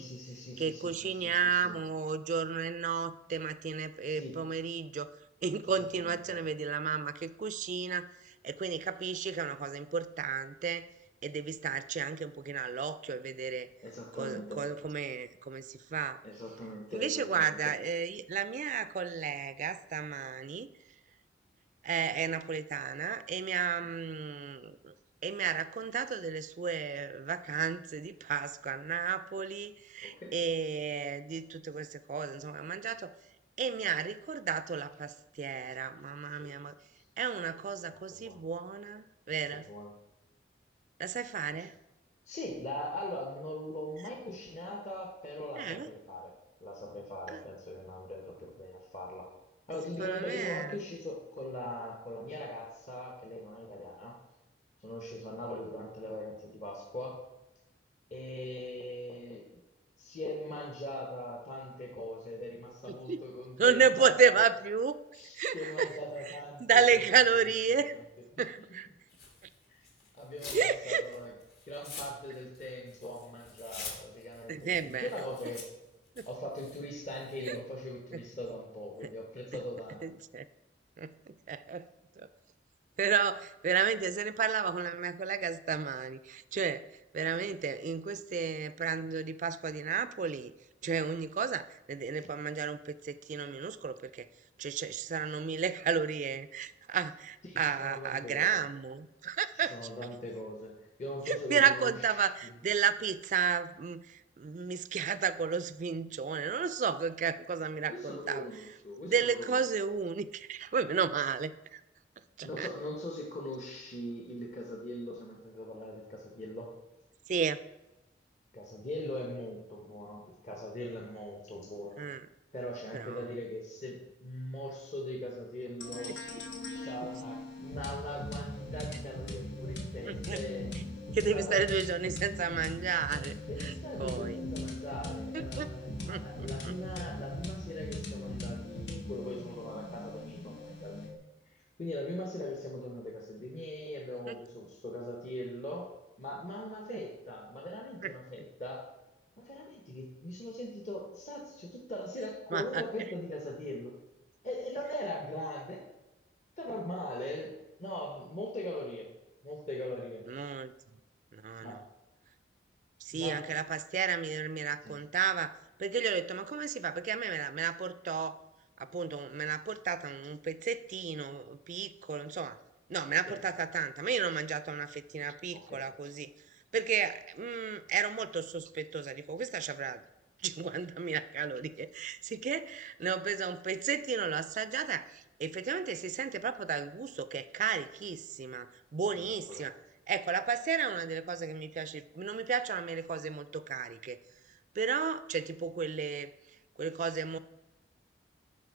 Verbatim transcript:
Sì, sì, sì, sì, che sì, sì, questo sì. cuciniamo giorno e notte, mattina e e Sì, pomeriggio, e in continuazione vedi la mamma che cucina e quindi capisci che è una cosa importante e devi starci anche un pochino all'occhio e vedere co- esattamente, co- come, come si fa. esattamente, Invece, guarda, esattamente. eh, la mia collega stamani è, è napoletana e mi ha, mm, e mi ha raccontato delle sue vacanze di Pasqua a Napoli Ok? e di tutte queste cose, insomma, ha mangiato e mi ha ricordato la pastiera. Mamma Sì, mia, ma è una cosa è così buono, buona, è vero? buono. La sai fare? Sì, la- allora non l'ho mai cucinata, però la Eh? saprei fare. La saprei fare, Eh, penso che non avrei proprio problemi a farla. Allora, ti dirò la Secondo verità, sono anche me... uscito con la, con la mia ragazza, che lei non è italiana. Sono uscito a Napoli durante le vacanze di Pasqua e si è mangiata tante cose ed è rimasta molto Non ne poteva contenta. più Si è mangiata tante dalle cose calorie. durante... Abbiamo passato una gran parte del tempo a mangiare praticamente. E Il che è beh. una cosa che ho fatto il turista anche io, non facevo il turista da un po', quindi ho apprezzato tanto. Cioè, certo. Però veramente se ne parlava con la mia collega stamani, cioè veramente in queste pranzo di Pasqua di Napoli, cioè ogni cosa ne, de- ne puoi mangiare un pezzettino minuscolo perché cioè, cioè, ci saranno mille calorie a, Sì, ci sono a- a tante cose, grammo. ci sono tante cose. Io non so se Mi lo raccontava conosci. della pizza mm, mischiata con lo sfincione, non lo so che, che cosa mi Questo non lo raccontava, conosco, questo non delle lo cose conosco. uniche, poi meno male. Non so, Cioè, non so se conosci il Casatiello, se hai mai sentito parlare del Casatiello. sì, Casatiello è molto buono, il Casatiello è molto buono, mm, però c'è anche da però dire che se un morso di Casatiello ha una, una- una quantità di calorie pure intense, che devi stare due giorni senza mangiare, devi stare due giorni poi. senza mangiare. La, la prima, la prima sera che siamo andati, poi poi sono tornato a casa dai miei fondamentalmente. Quindi la prima sera che siamo tornati a casa dei miei abbiamo preso questo casatiello, ma, ma una fetta, ma veramente una fetta, ma veramente che mi sono sentito sazio tutta la sera con una Ma fetta di casatiello. E, e non era grande, era normale, no, molte calorie, molte calorie. molto, no, Ma, no. Sì, ma, anche la pastiera mi, mi sì, raccontava, perché gli ho detto, ma come si fa? Perché a me me la, me la portò, appunto, me l'ha portata un pezzettino piccolo, insomma, no, me l'ha sì, portata tanta, ma io ne ho mangiata una fettina ok, piccola così, perché mm, ero molto sospettosa, dico, questa ci avrà cinquantamila calorie, sicché ne ho presa un pezzettino, l'ho assaggiata, e effettivamente si sente proprio dal gusto che è carichissima, buonissima. ecco, Ecco, la pastiera è una delle cose che mi piace, non mi piacciono a me le cose molto cariche, però c'è tipo quelle, quelle cose molto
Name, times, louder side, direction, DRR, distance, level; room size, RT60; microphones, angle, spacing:
voice 1, 0.0-1.7 4.1-4.5 6.3-6.4 13.8-14.7 16.2-17.6 30.0-30.4 36.3-36.6 37.9-38.4 39.5-39.9 42.3-46.3 46.6-49.3 49.7-54.2 54.8-57.2 58.1-59.5 60.0-64.4 65.1-67.1 67.9-68.0 68.3-68.4 69.7-69.8 70.1-71.3 71.7-75.7 76.3-80.0 92.2-92.3 97.5-98.6 99.7-102.5 107.9-109.6 112.4-116.7 118.5-122.0 122.5-126.2 126.8-130.9 131.2-131.6 133.5-141.1 141.8-148.9 149.4-154.0 154.4-155.8 156.6-157.5 157.8-159.1 159.4-160.2 161.6-161.9 163.1-163.4 164.8-164.9 173.3-173.4 175.5-175.8 189.5-189.7, left 1 dB, 40° left, -1 dB, 1.0 m, -41 dB
voice 2, 0.6-5.1 5.4-10.9 11.2-13.7 14.1-16.2 16.9-20.7 21.8-24.9 25.2-33.1 33.6-36.7 37.2-39.7 41.0-41.7 45.6-45.9 47.3-47.4 50.0-50.8 62.9-63.2 63.6-65.0 65.3-65.9 66.3-67.9 68.4-68.9 70.5-71.1 74.5-75.1 76.2-76.3 77.5-77.6 78.1-78.2 79.0-79.1 80.0-80.4 81.0-81.9 82.2-82.3 83.0-86.8 87.1-90.5 90.8-94.3 94.6-99.9 101.3-108.4 109.0-111.8 112.4-112.7 117.3-117.6 122.0-122.3 122.9-123.2 126.0-126.1 130.1-130.4 131.1-133.7 134.0-134.4 135.3-135.7 136.1-136.7 144.3-144.4 146.9-147.0 148.0-148.1 152.5-152.8 160.3-160.7 161.3-161.8 163.0-168.4 168.8-172.6 172.9-176.3 176.7-180.0 180.4-189.7 190.1-194.2 194.8-196.3 196.8-197.4, right 6 dB, 45° right, 15 dB, 0.3 m, -32 dB
Tearing, 69.1-70.7 71.0-77.6, left 4 dB, 60° left, 1.8 m, -47 dB
sound 1, 125.8-141.2, left 1 dB, 85° left, 1.3 m, -40 dB
9.8 x 4.2 x 4.7 m, 0.99 s
head